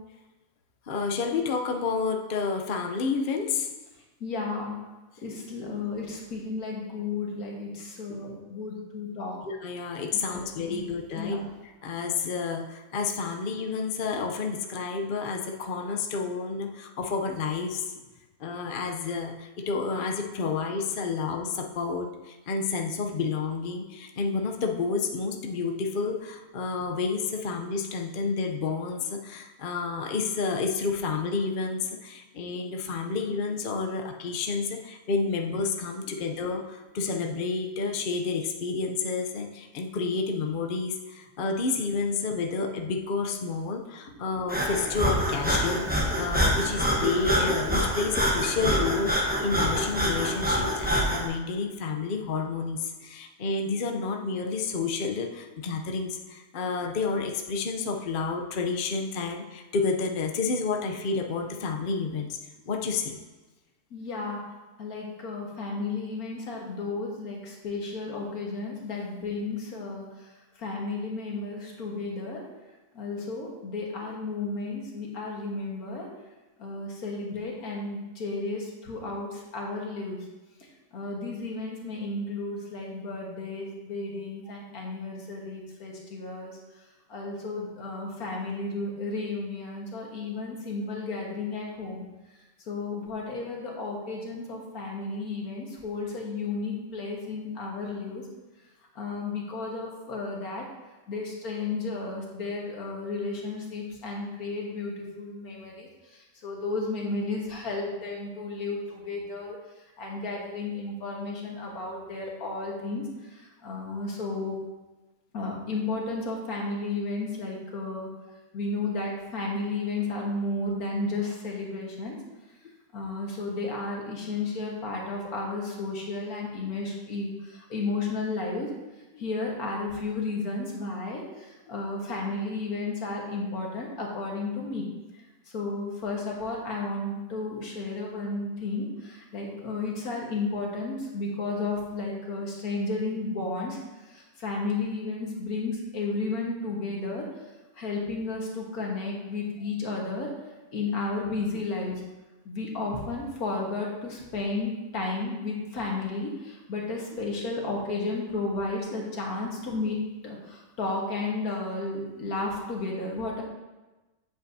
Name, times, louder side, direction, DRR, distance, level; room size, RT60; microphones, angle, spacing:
voice 1, 0.9-3.7 5.6-5.8 9.4-11.4 11.8-17.9 18.4-62.3 62.7-63.2, left 4 dB, 50° left, 2 dB, 0.6 m, -30 dB
voice 2, 4.2-4.8 5.2-9.4 10.1-10.4 10.7-10.8 11.2-11.5 36.1-36.2 63.9-64.4 64.8-70.3 70.6-72.5 72.9-76.1 76.6-80.3 80.9-86.6 87.1-92.0 92.7-98.2 99.0-100.6 101.1-109.6 110.0-114.6 115.3-118.1 118.5-122.2 122.9-128.7 129.2-134.9 135.5-143.8 144.1-147.3 147.8-150.3 150.7-152.0 152.5-163.4, left 3 dB, 75° left, -1 dB, 1.9 m, -33 dB
Breathing, 44.5-51.3, equal, 5° right, 0.8 m, -26 dB
8.8 x 7.7 x 2.7 m, 1.1 s
omnidirectional pair, 1.6 m